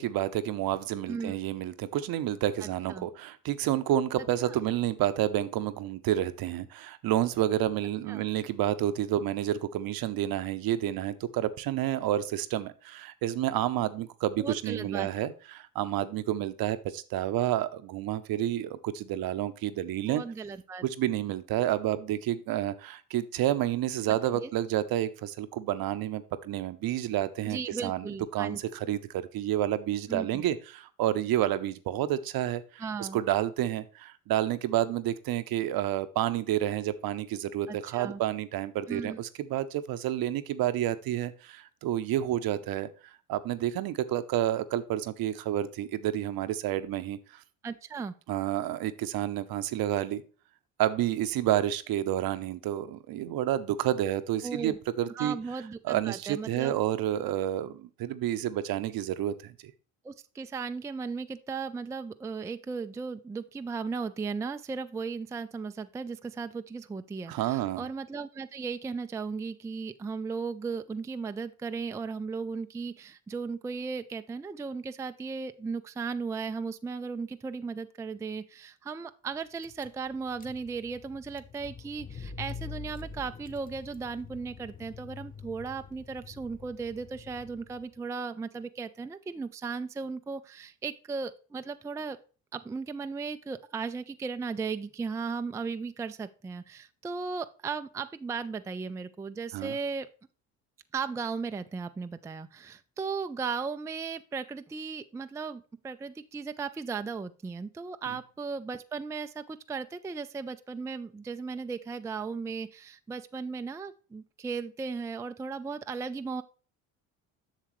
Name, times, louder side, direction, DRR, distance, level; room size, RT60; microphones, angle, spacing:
voice 1, 0.0-20.2 20.8-42.9 43.3-47.4 48.3-50.2 50.8-55.4 55.8-59.7 67.3-67.8 99.5-99.8, right 12 dB, 60° right, 12 dB, 0.8 m, -30 dB
voice 2, 2.6-3.1 4.4-4.6 8.1-8.2 14.4-15.1 20.0-20.8 24.1-24.5 27.4-28.8 30.1-30.4 32.8-33.2 37.7-38.2 38.9-39.2 47.6-48.1 54.4-54.8 55.1-56.7 60.0-92.2 92.5-100.1 100.9-116.4, right 5 dB, 10° right, 9 dB, 0.3 m, -36 dB
Car / Engine, 79.3-79.4 79.6-88.0, left 5 dB, 20° left, 0.7 m, -45 dB
7.4 x 6.5 x 3.1 m, 0.36 s
supercardioid pair, 65°, 40 cm